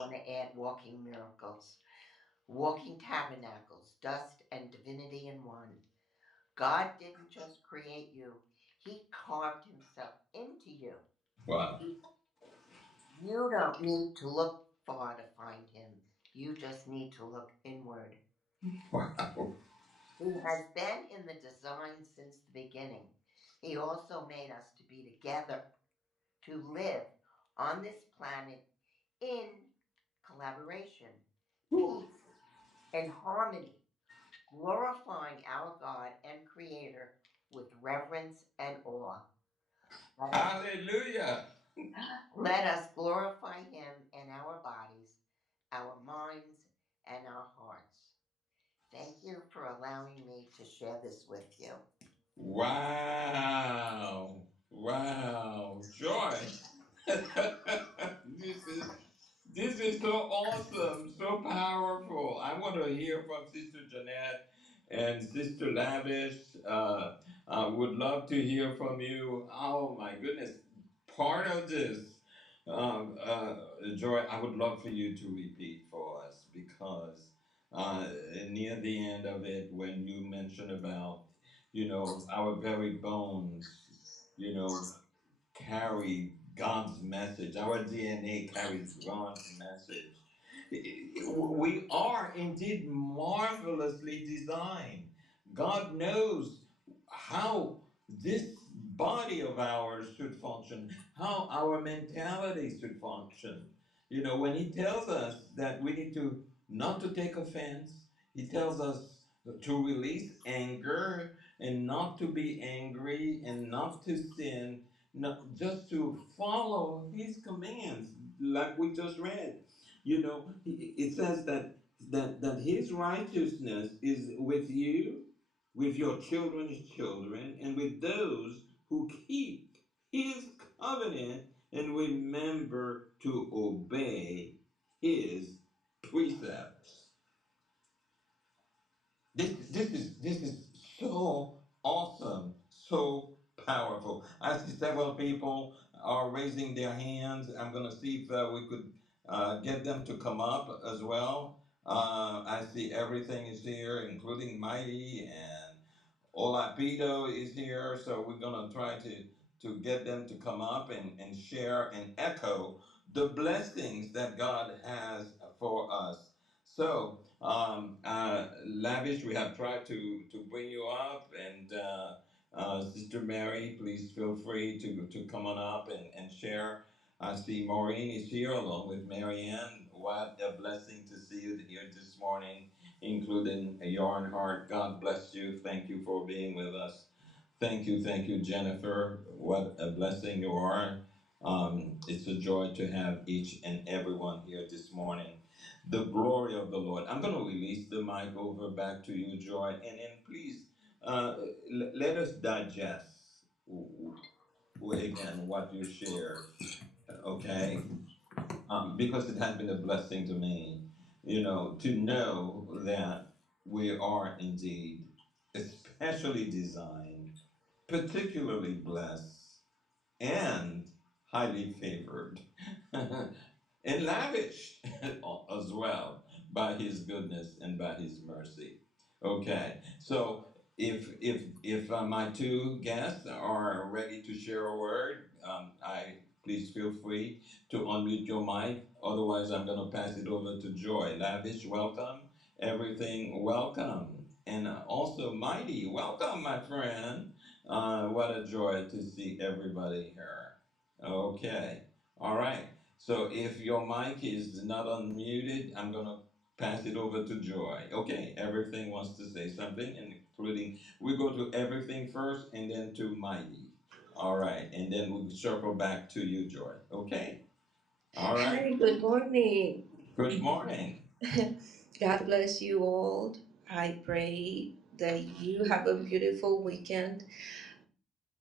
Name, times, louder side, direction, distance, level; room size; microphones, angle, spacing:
voice 1, 0.0-2.2 2.5-4.2 4.5-5.8 6.2-6.3 6.6-8.4 8.8-11.0 11.8-11.9 13.1-14.5 14.9-16.0 16.3-18.1 20.2-23.1 23.4-24.6 24.9-25.6 26.4-27.0 27.6-28.6 29.2-29.7 30.2-31.2 31.9-32.0 32.9-33.7 34.5-37.1 37.5-38.3 38.6-39.2 40.2-40.4 41.9-45.0 45.7-46.5 47.1-48.1 48.9-51.8 55.8-56.6 58.5-59.3 60.5-60.6 82.1-82.2 83.6-84.2 84.7-84.9 88.5-88.7 89.4-89.6 89.9-90.0 91.9-92.1 93.5-93.6 113.5-113.6 204.0-204.2 204.9-205.3 206.1-206.8, left 3 dB, 65° left, 0.7 m, -41 dB
voice 2, 11.4-11.8 12.4-12.9 18.6-19.5 19.9-20.2 31.7-32.1 34.1-34.3 39.9-40.1 40.3-41.5 41.8-41.9 52.4-54.4 54.7-58.9 59.4-70.8 71.1-77.3 77.7-81.1 81.4-83.9 84.4-85.0 85.5-90.1 90.5-95.1 95.5-96.6 97.1-97.8 98.1-103.7 104.1-106.4 106.7-108.0 108.3-109.2 109.4-114.8 115.1-121.7 122.0-125.2 125.7-128.6 128.9-129.6 130.1-130.5 130.8-131.4 131.7-134.5 135.0-135.5 136.0-137.0 139.3-141.5 141.8-143.3 143.6-148.9 149.2-151.5 151.8-155.8 156.3-159.3 159.6-166.3 166.7-172.1 172.5-176.8 177.2-191.0 191.4-203.4 203.7-204.2 204.8-206.5 207.1-208.0 208.7-213.2 213.6-215.1 215.5-217.3 217.9-219.6 220.2-220.9 221.3-223.5 223.8-228.7 229.2-230.5 230.8-236.2 236.4-242.2 242.6-250.5 251.0-251.8 252.2-252.7 253.0-256.2 256.6-263.7 264.1-267.4 268.1-269.0 270.2-271.0, left 2 dB, 45° left, 1.3 m, -37 dB
voice 3, 268.1-269.8 270.3-270.4 271.2-273.3 273.7-274.7 275.0-277.9, right 6 dB, 85° right, 0.5 m, -31 dB
2.8 x 2.4 x 2.9 m
cardioid pair, 90°, 0 cm